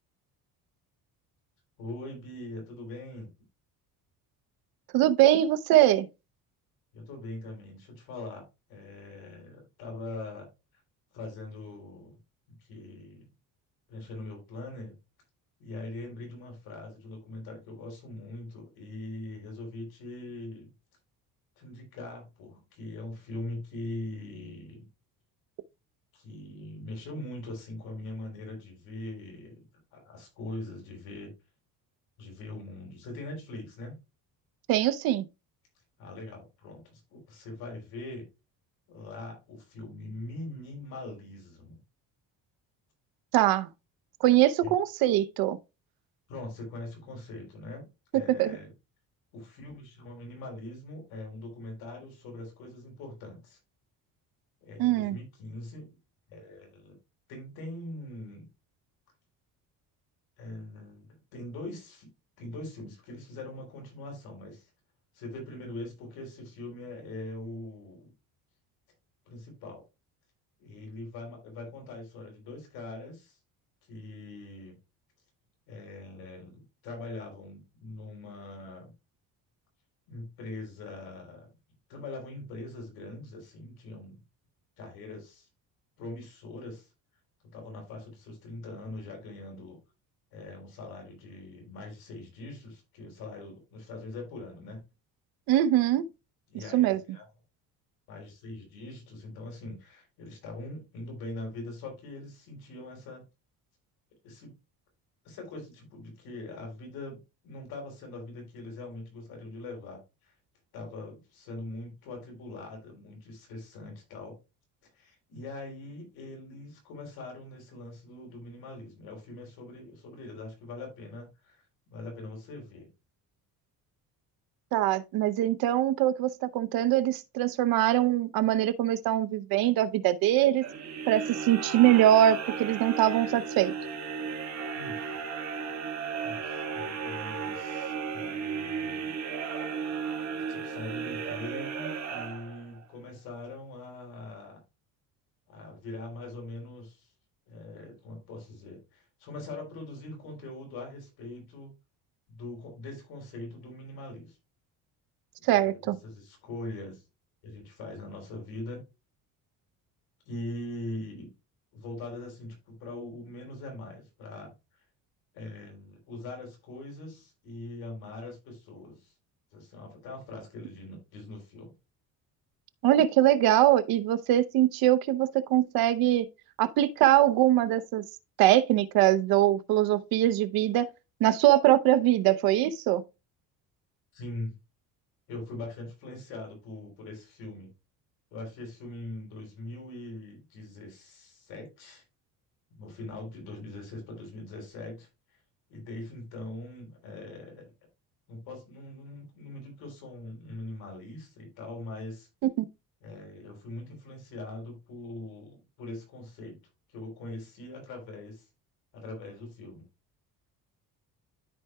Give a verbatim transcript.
Oi, Bia, tudo bem? Tudo bem, e você? Eu tô bem também. Deixa eu te falar. É, tava fazendo que preenchendo meu planner e aí lembrei de uma frase de um documentário que eu gosto muito e resolvi te, te indicar porque é um filme que que mexeu muito assim com a minha maneira de ver as coisas, de ver de ver o mundo. Você tem Netflix, né? Tenho sim. Ah, legal. Pronto. Você vai ver lá o filme Minimalismo. Tá. Conheço o E, conceito. pronto, você conhece o conceito, né? É, o filme chama Minimalismo, é um documentário sobre as coisas importantes. É de Hum, dois mil e quinze. É, tem, tem, tem dois, fi- tem dois filmes, porque eles fizeram uma continuação, mas você vê primeiro esse porque esse filme é, é o principal. Ele vai, vai contar a história de dois caras que é, trabalhavam numa empresa, trabalhavam em empresas grandes, assim, tinham carreiras promissoras, estavam na faixa dos seus trinta anos já ganhando é, um salário de mais de seis dígitos, que o salário nos Estados Unidos é por ano, né? uhum, E isso aí eles mesmo. ganhavam mais de seis dígitos, então, assim, eles estavam indo bem na vida, só que eles sentiam essa, esse essa coisa tipo de que a vida não estava sendo a vida que eles realmente gostariam de levar, estava sendo muito atribulada, muito estressante e tal. E aí eles começaram nesse lance do, do minimalismo. É, o filme é sobre sobre eles. Acho que vale a pena vale a pena você ver. Tá, mas então, pelo que você está contando, eles transformaram a maneira como eles estavam vivendo a vida deles para se sentir melhor, porque eles não estavam satisfeitos. Isso, isso. E- Eles é, tipo, saíram do emprego e começaram a a virar mais ou menos, é, como eu posso dizer, eles começaram a produzir conteúdo a respeito do, desse conceito do minimalismo, é, Certo. dessas escolhas que a gente faz na nossa vida e voltadas assim, tipo, para o menos é mais, para usar as coisas e amar as pessoas. Assim, ó, tem uma frase que ele diz no, diz no filme. Olha que legal! E você sentiu que você consegue aplicar alguma dessas técnicas ou filosofias de vida na sua própria vida, foi isso? Sim, eu fui bastante influenciado por, por esse filme. Eu achei esse filme em dois mil e dezessete, no final de dois mil e dezesseis para dois mil e dezessete, e desde então, é, não posso, não, não, não me digo que eu sou um, um minimalista e tal, mas é, eu fui muito influenciado por, por esse conceito, que eu conheci através, através do filme.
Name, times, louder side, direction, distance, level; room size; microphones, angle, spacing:
voice 1, 1.8-3.3 6.9-8.4 8.7-10.5 11.1-12.2 12.5-13.2 13.9-15.0 15.6-20.7 21.6-24.9 26.1-29.6 29.9-31.3 32.2-34.0 36.0-38.3 38.9-41.8 44.6-44.7 46.3-48.7 49.3-53.6 54.6-56.0 56.3-57.0 57.3-58.5 60.4-62.1 62.4-64.7 65.1-68.1 69.3-69.8 70.6-73.4 73.8-74.8 75.7-78.9 80.1-81.5 81.9-84.2 84.8-85.5 86.0-86.9 87.5-89.8 90.3-94.8 96.5-97.3 98.1-103.2 104.2-104.5 105.2-110.3 110.7-114.4 114.9-122.9 134.7-135.1 136.2-139.1 140.5-144.6 145.5-147.1 147.5-151.7 152.3-154.4 155.4-157.0 157.4-158.9 160.3-161.3 161.7-164.8 165.3-169.1 169.5-171.7 184.1-184.5 185.3-187.7 188.3-192.0 192.8-195.4 195.7-197.7 198.3-202.3 203.0-206.6 206.9-208.5 208.9-209.8, left 2 dB, 85° left, 3.7 m, -42 dB
voice 2, 4.9-6.1 34.7-35.3 43.3-43.7 44.2-45.6 48.1-48.6 54.8-55.2 95.5-96.0 96.7-97.0 124.7-130.6 131.1-133.7 155.4-156.0 172.8-176.3 176.6-178.0 178.4-180.9 181.2-183.0 202.4-202.6, right 13 dB, 75° right, 0.7 m, -23 dB
sound 1, 130.6-142.9, right 6 dB, 50° right, 1.5 m, -35 dB
13.0 x 4.7 x 2.2 m
cardioid pair, 145°, 36 cm